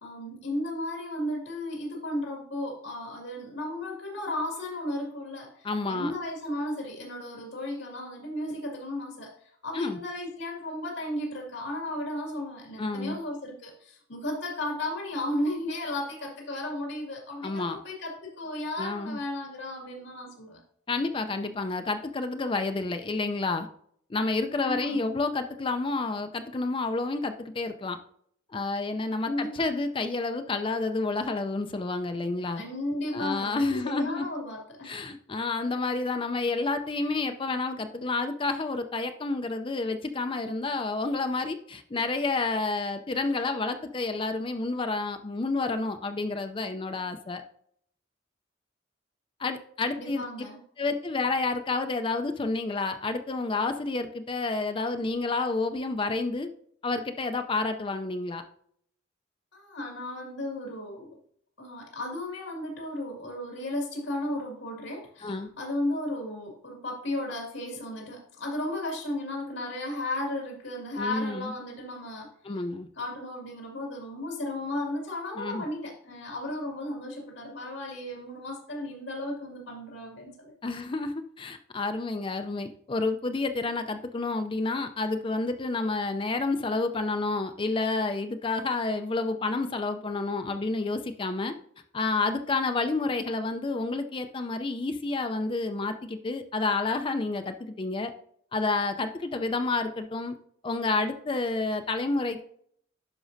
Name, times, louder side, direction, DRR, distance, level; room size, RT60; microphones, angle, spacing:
voice 1, 0.0-20.6 24.6-25.2 29.3-29.6 32.5-35.0 49.8-50.6 59.5-61.1 61.6-72.6 73.0-80.6, left 1 dB, 85° left, -1 dB, 2.1 m, -34 dB
voice 2, 5.6-6.1 9.7-10.0 12.8-13.2 17.4-17.8 18.8-19.2 20.9-23.7 24.1-28.0 28.5-32.6 33.1-34.3 34.8-47.4 49.4-50.2 50.8-56.5 56.8-58.4 65.2-65.5 71.0-71.5 72.4-72.9 75.4-75.6 80.6-91.5 91.9-98.1 98.5-100.4 100.6-102.4, left 3 dB, 25° left, 8 dB, 0.4 m, -29 dB
9.9 x 6.1 x 2.6 m, 0.64 s
head